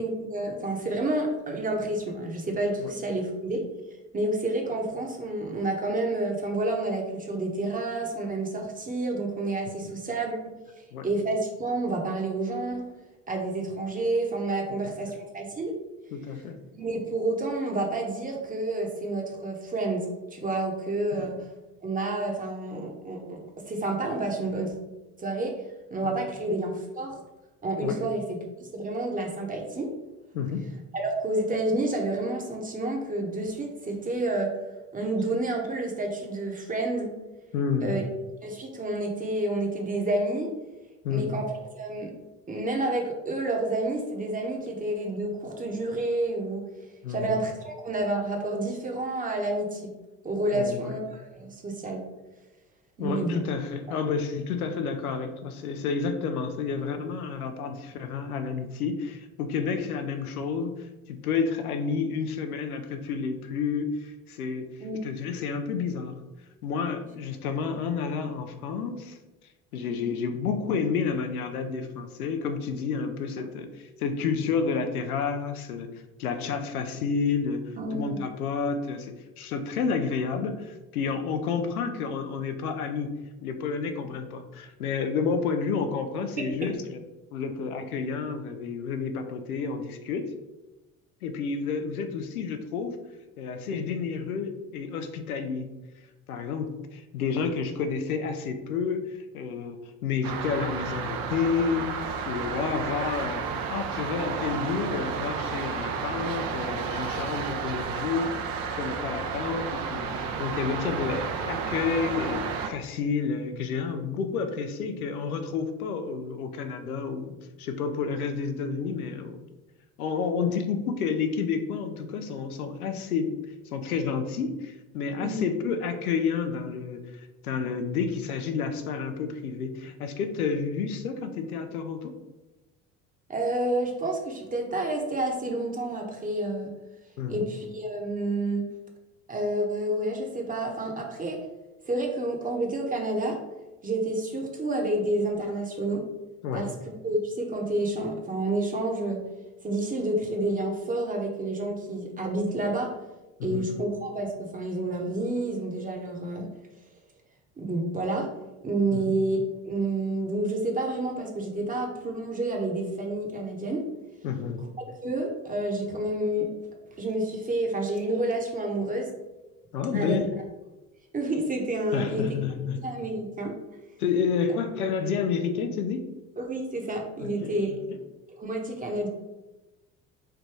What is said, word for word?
Donc, euh, enfin, c'est vraiment une impression, hein. Je sais pas du tout si elle est fondée, mais où c'est vrai qu'en France, on, on a quand même, euh, enfin voilà, on a la culture des terrasses, on aime sortir, donc on est assez sociable Ouais. et facilement on va parler aux gens, à des étrangers, enfin on a la conversation facile. Tout à fait. Mais pour autant, on va pas dire que c'est notre friend, tu vois, ou que euh, on a, enfin, on- on- c'est sympa, on passe une bonne soirée, mais on va pas créer des liens forts en une Ouais. soirée. C'est plus- c'est vraiment de la sympathie. Mhm. Alors qu'aux États-Unis, j'avais vraiment le sentiment que de suite, c'était, euh, on nous donnait un peu le statut de friend. Euh, Mhm. de suite, on était, on était des amis, mais qu'en Mhm. fait, euh, même avec eux, leurs amis, c'était des amis qui étaient de courte durée, ou j'avais Mhm. l'impression qu'on avait un rapport différent à l'amitié, aux relations Ouais. euh, sociales. Mais Ouais, tout bon. à fait. Ah ben, je suis tout à fait d'accord avec toi. C'est, c'est exactement ça. Il y a vraiment un rapport différent à l'amitié. Au Québec, c'est la même chose. Tu peux être ami une semaine, après tu l'es plus. C'est, je te dirais, c'est un peu bizarre. Moi, justement, en allant en France, j'ai, j'ai, j'ai beaucoup aimé la manière d'être des Français. Comme tu dis, un peu cette, cette culture de la terrasse, de la chat facile, tout le monde Mm. papote. C'est, je trouve ça très agréable. Puis on, on comprend qu'on on n'est pas amis. Les Polonais comprennent pas. Mais de mon point de vue, on comprend, c'est juste que vous êtes accueillant, vous avez, vous avez papoté, on discute. Et puis vous êtes, vous êtes aussi, je trouve, euh, assez généreux et hospitalier. Par exemple, des gens que je connaissais assez peu euh, m'invitaient à leur maison d'été, ou ah, va, euh, ah, tu vas à tel lieu, euh, va chez un oncle, euh, dans une chambre sécurisée, tu connais pas la tante. Donc, il y avait une sorte d'accueil euh, facile euh, que j'ai vraiment beaucoup apprécié et qu'on ne retrouve pas au, au Canada ou, je sais pas, pour le reste des États-Unis, mais euh, on, on dit beaucoup que les Québécois, en tout cas, sont, sont assez, sont très gentils, mais assez peu accueillants dans le, dans le, dès qu'il s'agit de la sphère un peu privée. Est-ce que tu as vu ça quand tu étais à Toronto? Euh, je pense que je suis peut-être pas restée assez longtemps après. euh, et Mhm. puis, euh, euh, ouais, ouais, je sais pas. Enfin, après, c'est vrai que quand j'étais au Canada, j'étais surtout avec des internationaux. Parce Ouais. que, tu sais, quand tu es enfin, en échange, c'est difficile de créer des liens forts avec les gens qui habitent là-bas. Et je Mhm. comprends parce que, enfin, ils ont leur vie, ils ont déjà leur, euh, bon, voilà. Mhm. Mais hum, donc je sais pas vraiment parce que j'étais pas plongée avec des familles canadiennes. Mhm. Quoique euh, j'ai quand même eu, je me suis fait, enfin j'ai eu une relation amoureuse Ah avec. ben. Oui, c'était un, il était américain. T'es, euh, quoi, Canadien-Américain, tu dis? Oui, c'est ça. Il Ok, était ok. moitié canadien.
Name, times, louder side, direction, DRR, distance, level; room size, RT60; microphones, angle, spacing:
voice 1, 0.0-3.6 4.1-10.4 11.0-12.8 13.3-15.7 16.7-21.4 21.8-23.4 23.7-24.7 25.2-25.5 25.9-27.2 27.6-28.4 28.7-29.9 30.9-34.5 34.9-37.1 37.8-38.0 38.4-40.5 41.1-41.5 41.8-42.1 42.5-46.6 47.1-49.8 50.2-52.0 53.0-53.4 64.8-65.0 69.9-70.1 77.8-78.2 125.2-125.5 133.3-136.7 137.3-138.6 139.3-141.4 141.9-143.4 143.8-146.0 146.5-146.7 147.0-149.2 149.6-152.9 153.4-156.5 157.6-158.3 158.6-159.4 159.6-163.8 165.0-166.5 167.0-169.1 169.9-170.2 171.1-172.2 172.8-173.5 176.4-177.7 178.4-179.1, right 2 dB, 20° right, 1 dB, 0.9 m, -29 dB
voice 2, 16.1-16.6 21.1-21.3 26.0-26.1 27.8-28.0 30.3-30.7 37.5-38.1 41.0-41.4 47.0-47.4 50.5-51.0 53.0-66.2 66.6-69.2 69.7-75.9 76.2-83.1 83.4-87.0 87.3-90.3 91.2-93.0 93.4-95.7 96.3-103.4 103.7-108.3 108.8-119.4 120.0-132.1 137.2-137.5 146.4-146.7 153.4-153.7 158.9-159.2 164.2-164.6 169.7-170.3 171.9-172.8 174.0-176.1 177.2-178.0, left 5 dB, 85° left, 7 dB, 0.6 m, -30 dB
sound 1, 100.2-112.7, right 6 dB, 50° right, 0.6 m, -32 dB
3.3 x 2.6 x 4.6 m, 1.1 s
hypercardioid pair, 65°, 43 cm